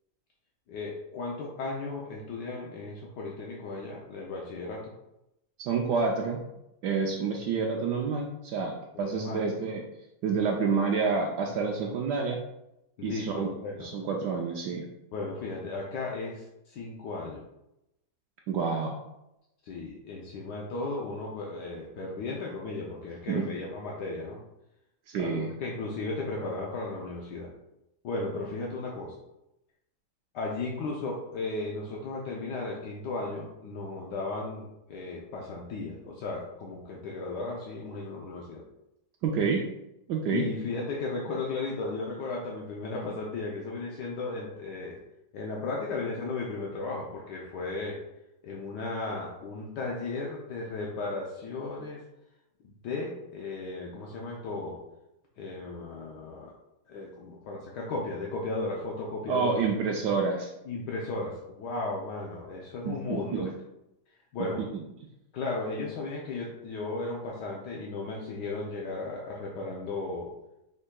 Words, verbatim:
Eh, ¿cuántos años estudian en esos politécnicos allá del bachillerato? Son cuatro, es un bachillerato normal, o sea, pasas Normal. desde, desde la primaria hasta la secundaria y Listo. son, Bueno, son cuatro años, sí. bueno, fíjate, acá es cinco años. Wow. Sí, encima de todo uno pues, eh, perdía entre comillas, porque es que veía más materia, ¿no? Sí, Algunas que inclusive te preparaban para la universidad. Bueno, pero fíjate una cosa. Allí incluso eh, nosotros al terminar el quinto año nos daban eh, pasantías, o sea, como que te graduaras así en una universidad. ok, ok. Y fíjate que recuerdo clarito, yo recuerdo hasta mi primera pasantía, que eso viene siendo, en, eh, en la práctica viene siendo mi primer trabajo, porque fue en una, un taller de reparaciones de, eh, ¿cómo se llama esto? Eh, ah, eh, como para sacar copias de copiadoras, Oh, fotocopiadoras, impresoras. impresoras. Wow, mano, eso es un mundo, ¿viste? Bueno. Claro, ellos sabían que yo, yo era un pasante y no me exigieron llegar a, a reparando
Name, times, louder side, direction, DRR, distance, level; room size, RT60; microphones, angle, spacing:
voice 1, 0.7-4.9 8.9-9.5 13.0-13.9 15.1-17.4 19.6-24.4 25.2-27.5 28.0-29.2 30.3-38.6 40.3-45.0 45.3-48.0 48.4-52.0 52.6-54.8 55.4-56.5 56.9-59.7 60.7-63.5 64.3-64.6 65.3-70.3, left 3 dB, 75° left, -2 dB, 1.2 m, -35 dB
voice 2, 5.6-6.5 6.8-9.8 10.2-12.4 13.0-13.5 13.8-14.8 18.5-19.0 23.3-23.5 25.1-25.5 39.2-39.7 40.1-40.4 59.3-60.5 62.9-63.5, right 5 dB, 75° right, 1 dB, 1.1 m, -28 dB
5.3 x 3.6 x 2.2 m, 0.87 s
omnidirectional pair, 1.9 m